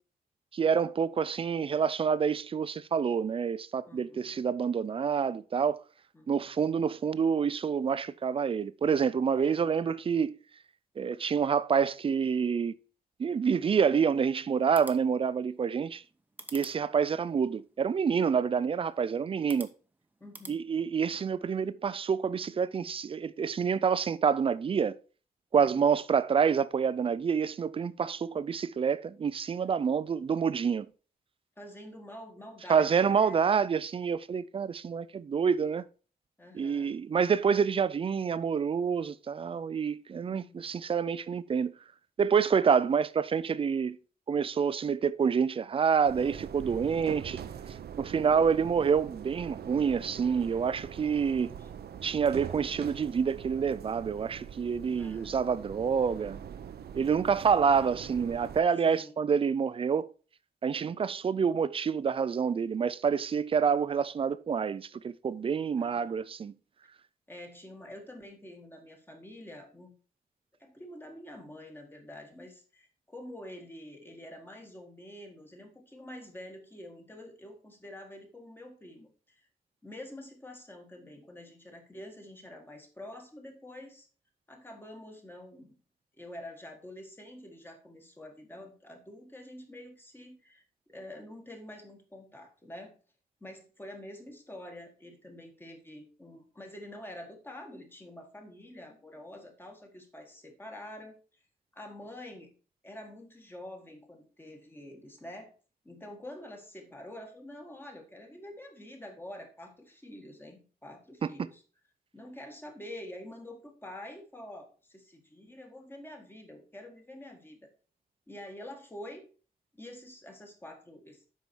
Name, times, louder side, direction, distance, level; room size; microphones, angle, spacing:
voice 1, 0.5-5.8 6.3-10.3 11.0-12.7 13.2-16.0 16.5-19.7 20.5-25.0 25.5-30.9 32.7-35.8 36.5-41.7 42.2-44.0 44.3-47.4 48.0-51.5 52.0-56.4 57.0-60.1 60.6-66.6 111.2-111.5, right 6 dB, 35° right, 0.3 m, -27 dB
voice 2, 3.9-4.3 6.1-6.5 9.3-10.0 20.2-20.6 25.5-25.9 29.6-30.0 31.6-33.4 36.4-37.0 40.3-40.7 47.0-47.4 51.3-51.9 54.9-55.4 56.9-57.5 58.9-59.1 65.8-66.2 67.3-69.9 70.6-79.4 79.8-84.1 84.5-85.7 86.2-90.6 90.9-92.9 93.4-101.4 101.7-102.5 102.8-105.5 105.8-111.6 112.1-117.7 118.3-119.3 119.7-121.2, left 1 dB, 15° left, 1.5 m, -47 dB
sound 1, 14.6-20.6, right 2 dB, 10° right, 0.8 m, -52 dB
sound 2, 46.0-58.6, right 8 dB, 85° right, 0.6 m, -43 dB
8.1 x 5.5 x 4.5 m
wide cardioid pair, 175°, 16 cm